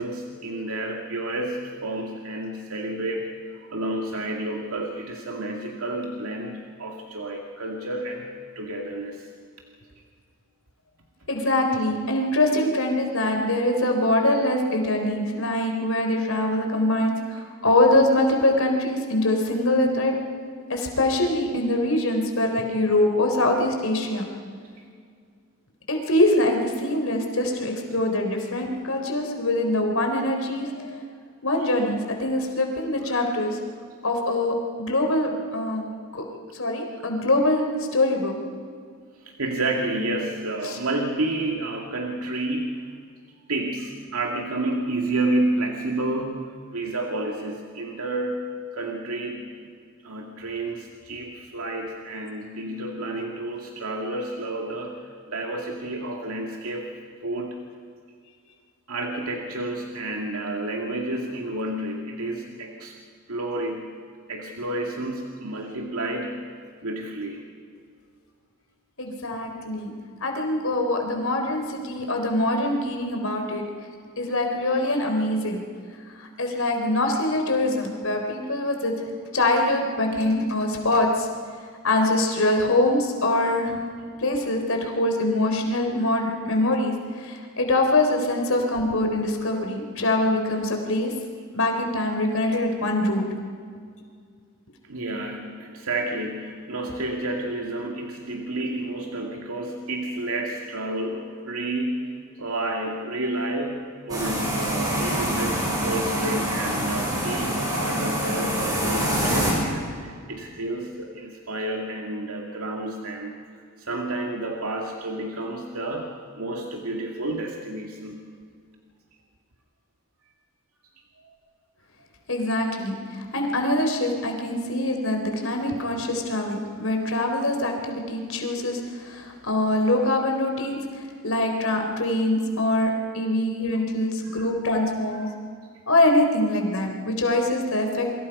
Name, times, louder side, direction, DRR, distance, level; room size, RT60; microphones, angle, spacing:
voice 1, 0.0-9.3 33.1-33.3 39.2-42.9 43.5-49.5 50.0-56.9 57.2-57.6 58.9-62.9 63.3-64.0 64.3-66.5 66.8-67.5 94.9-113.3 113.8-118.2 121.2-121.3 134.2-134.5 135.1-135.3, right 2 dB, 80° right, 1 dB, 2.3 m, -30 dB
voice 2, 11.3-20.1 20.7-24.2 25.9-31.0 31.4-33.6 34.0-35.9 36.1-36.2 36.5-38.3 40.6-40.8 69.0-69.9 70.2-73.6 74.2-75.6 76.2-81.3 81.8-83.8 84.2-91.1 91.5-93.2 122.3-132.9 133.1-135.3 135.9-138.1, left 1 dB, 70° left, 3 dB, 4.1 m, -24 dB
bathroom hand dryer, 104.1-109.5, right 1 dB, 15° right, 7.5 m, -25 dB
28.0 x 24.5 x 5.5 m, 2.1 s
head